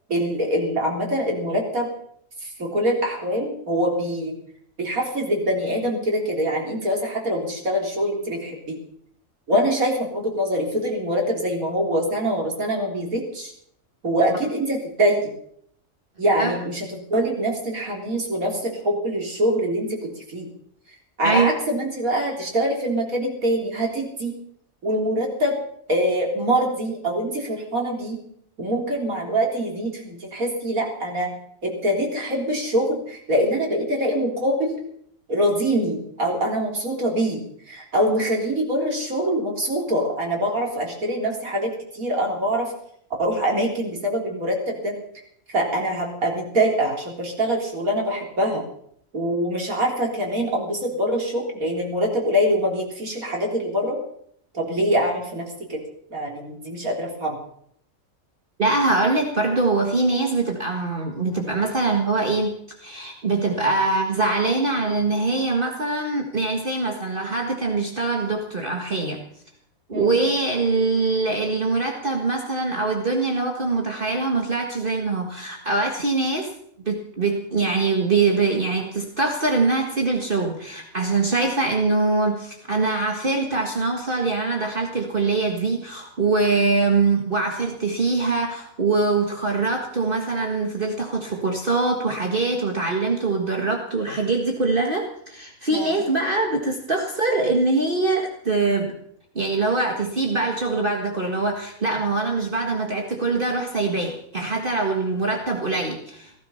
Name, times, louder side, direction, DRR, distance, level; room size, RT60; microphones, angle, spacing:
voice 1, 0.1-1.9 2.4-4.4 4.8-8.8 9.5-13.5 14.0-15.3 16.2-20.5 21.2-24.3 24.8-25.5 25.9-28.2 28.6-31.3 31.6-34.8 35.3-42.7 43.2-45.0 45.5-48.6 49.1-54.0 54.5-55.8 56.1-57.4 69.9-70.2 95.7-96.0, equal, 90° right, -1 dB, 4.1 m, -24 dB
voice 2, 58.6-69.2 69.9-76.5 76.8-98.9 99.4-106.4, right 3 dB, 40° right, 2 dB, 1.8 m, -23 dB
16.5 x 14.0 x 5.7 m, 0.68 s
omnidirectional pair, 1.4 m